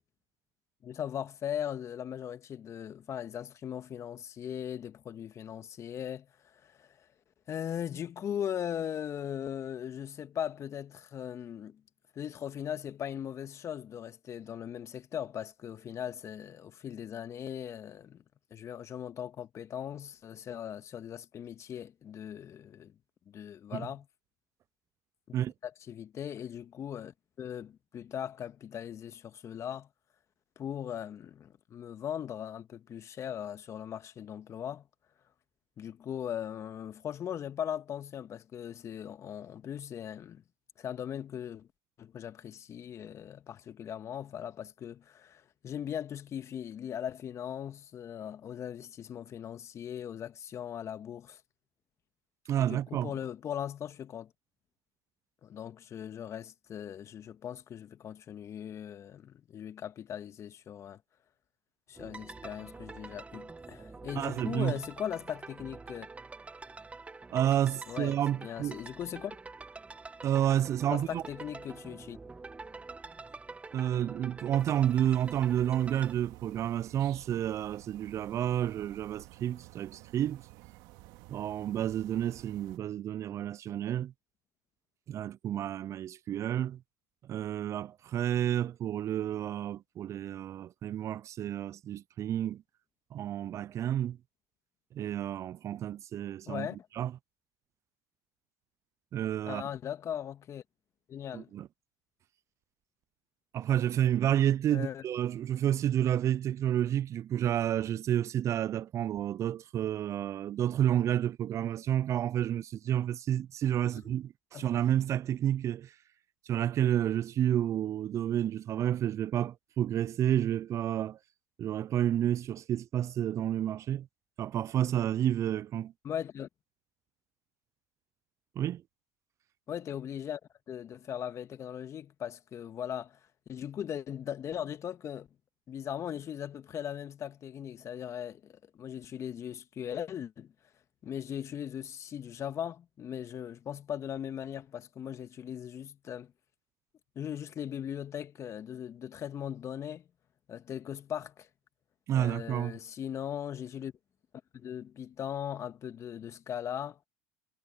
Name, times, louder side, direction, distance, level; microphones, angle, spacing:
voice 1, 0.8-6.3 6.6-7.1 7.5-11.8 12.2-18.2 18.5-22.9 23.3-24.1 25.3-29.9 30.6-34.9 35.8-40.4 40.8-41.7 42.0-51.4 52.7-54.3 55.4-61.0 61.9-66.1 67.9-69.4 70.9-72.2 96.5-96.8 99.4-100.6 101.1-101.5 104.7-105.0 114.5-114.6 126.0-126.5 129.7-130.4 130.7-133.2 133.5-135.3 135.7-140.5 141.0-146.3 147.2-150.0 150.5-151.5 152.1-153.9 154.5-157.0, left 9 dB, 40° left, 1.9 m, -39 dB
voice 2, 52.5-53.1 64.1-64.8 67.3-68.8 70.2-71.2 73.7-80.4 81.3-84.1 85.1-86.8 87.3-92.6 93.1-94.2 94.9-96.7 96.9-97.1 99.1-99.6 101.3-101.7 103.5-116.0 116.5-121.2 121.6-124.1 124.4-125.9 128.6-128.8 152.1-152.7, right 11 dB, 40° right, 0.5 m, -30 dB
sound 1, 61.9-76.1, right 3 dB, 15° right, 1.8 m, -46 dB
sound 2, 74.6-82.8, right 22 dB, 60° right, 2.5 m, -52 dB
hypercardioid pair, 80°, 8 cm